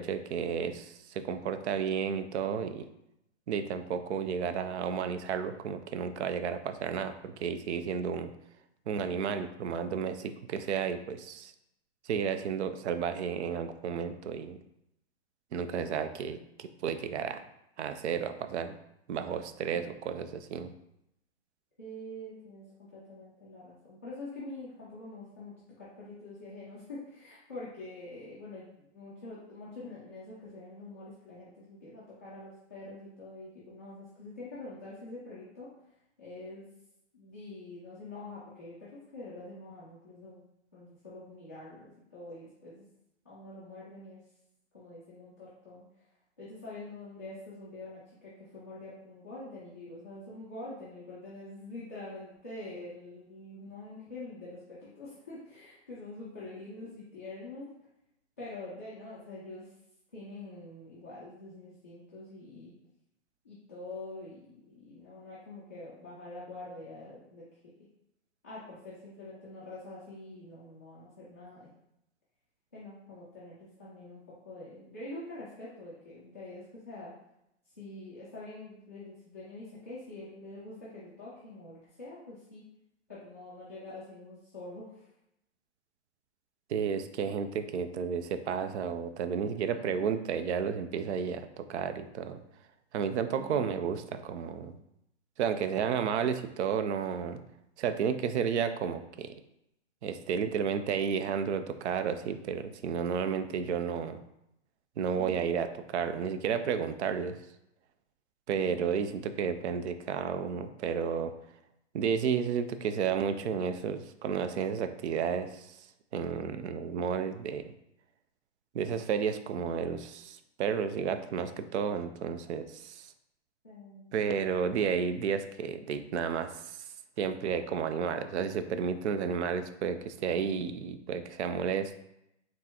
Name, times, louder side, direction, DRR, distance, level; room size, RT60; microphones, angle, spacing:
voice 1, 0.0-2.9 3.5-8.3 8.9-11.5 12.0-14.6 15.5-17.4 17.8-18.8 19.1-20.7 86.7-92.4 92.9-94.8 95.4-97.4 97.8-99.3 100.0-104.2 105.0-107.4 108.5-111.3 111.9-115.8 116.1-117.7 118.7-123.1 124.1-126.8 127.2-132.0, right 7 dB, 70° right, 10 dB, 0.5 m, -32 dB
voice 2, 21.8-22.6 22.9-35.7 36.2-36.7 37.1-40.4 40.7-42.8 43.2-44.2 44.7-45.8 46.4-57.7 58.4-59.7 60.1-62.7 63.4-67.4 68.4-71.7 72.7-77.1 77.8-82.6 83.1-85.1 89.7-90.3 93.3-93.6 108.5-108.9 123.6-124.1, left 2 dB, 15° left, -11 dB, 0.3 m, -45 dB
3.9 x 3.7 x 2.8 m, 0.82 s
hypercardioid pair, 160°, 36 cm